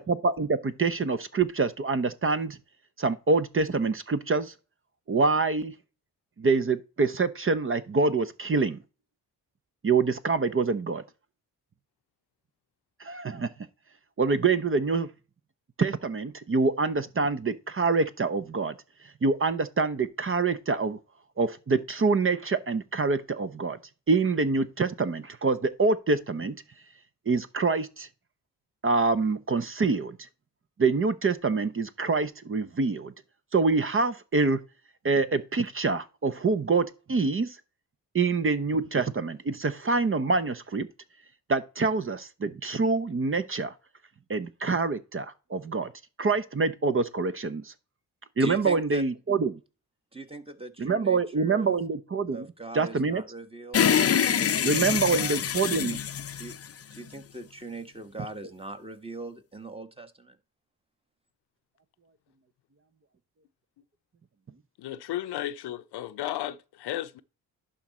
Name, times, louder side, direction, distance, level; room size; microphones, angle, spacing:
voice 1, 0.1-2.6 3.0-4.5 5.1-5.7 6.4-8.8 9.8-11.0 13.0-13.5 14.2-15.1 15.8-18.7 19.2-21.0 21.4-23.8 24.1-26.5 27.3-28.1 28.8-30.2 30.8-33.1 33.5-34.6 35.0-37.6 38.1-40.9 41.5-43.7 44.3-45.9 46.2-47.7 48.4-49.6 50.8-52.5 52.7-53.2 54.6-56.0, right 4 dB, 30° right, 0.7 m, -26 dB
voice 2, 48.4-49.0 50.1-51.7 52.3-53.9 54.2-55.4 55.9-56.0 56.4-56.6 56.9-60.4, right 2 dB, 15° right, 1.4 m, -40 dB
sound 1, 53.7-57.2, left 8 dB, 35° left, 0.6 m, -25 dB
voice 3, 64.8-67.2, left 13 dB, 75° left, 0.7 m, -34 dB
11.0 x 3.8 x 4.2 m
cardioid pair, 60°, 39 cm